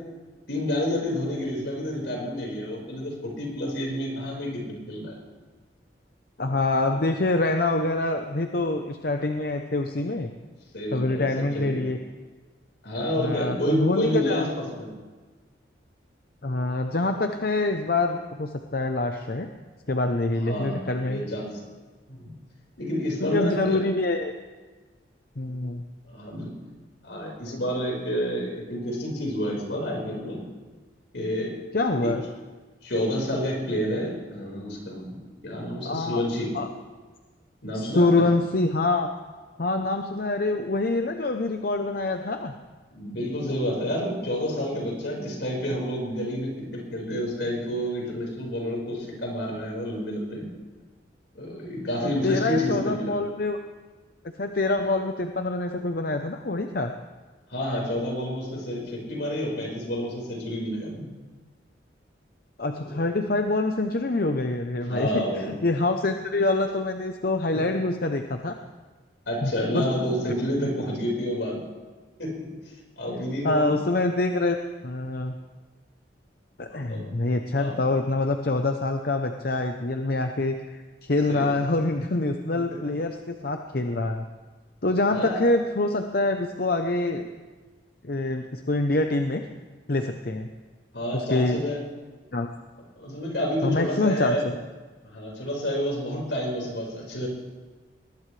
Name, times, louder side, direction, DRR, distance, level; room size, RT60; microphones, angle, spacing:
voice 1, 0.5-5.2 10.7-11.8 12.8-14.9 20.4-21.5 22.1-22.3 22.8-23.8 26.1-26.5 27.0-30.4 31.1-31.6 32.0-32.1 32.8-36.5 37.6-38.3 42.9-50.5 51.3-53.1 57.5-61.1 62.8-62.9 64.9-65.5 69.3-71.6 72.2-72.5 73.0-73.8 76.6-77.0 77.6-77.7 81.3-81.5 85.1-85.4 90.9-91.8 93.0-94.4 95.1-97.3, equal, 75° left, -1 dB, 5.1 m, -29 dB
voice 2, 6.4-10.3 10.9-12.0 13.2-14.4 16.4-19.5 19.9-21.3 23.2-24.3 25.4-25.8 27.5-27.6 31.7-32.2 35.8-36.2 36.5-36.7 37.7-39.1 39.6-42.5 52.0-53.6 54.4-56.9 62.6-68.6 69.4-69.9 70.6-70.7 73.4-74.6 74.8-75.3 76.6-84.3 84.8-87.3 88.0-89.4 89.9-90.5 91.1-91.6 92.3-92.5 93.6-94.6, left 2 dB, 55° left, 5 dB, 0.8 m, -25 dB
21.5 x 19.5 x 3.3 m, 1.4 s
head